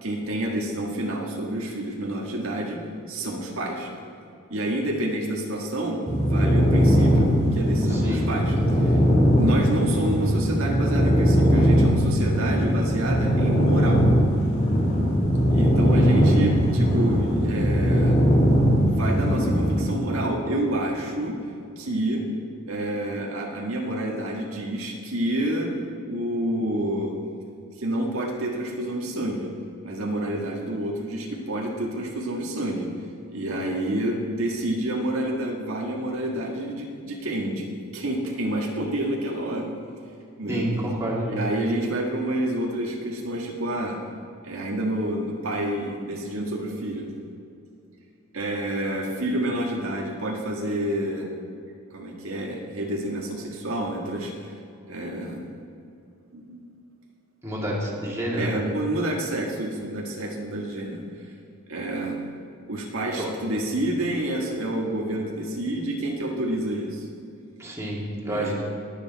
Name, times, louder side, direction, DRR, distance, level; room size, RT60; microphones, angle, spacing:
voice 1, 0.0-2.8 3.1-3.9 4.5-9.0 9.4-14.0 15.5-18.2 18.8-21.4 21.8-22.2 22.7-27.1 27.8-29.5 29.8-32.9 33.3-37.7 37.9-39.7 40.4-40.6 41.3-44.0 44.4-47.1 48.3-51.3 51.9-54.5 54.9-55.4 56.3-56.7 58.3-61.3 61.7-62.2 62.7-67.1 68.2-68.6, right 1 dB, 80° right, -1 dB, 1.7 m, -28 dB
sound 1, 6.1-19.9, equal, 35° left, 2.2 m, -20 dB
voice 2, 7.9-8.3 15.9-16.5 40.5-41.4 57.4-58.6 63.2-63.3 67.6-68.6, right 1 dB, 15° right, -4 dB, 2.5 m, -29 dB
20.0 x 8.4 x 4.1 m, 2.6 s
head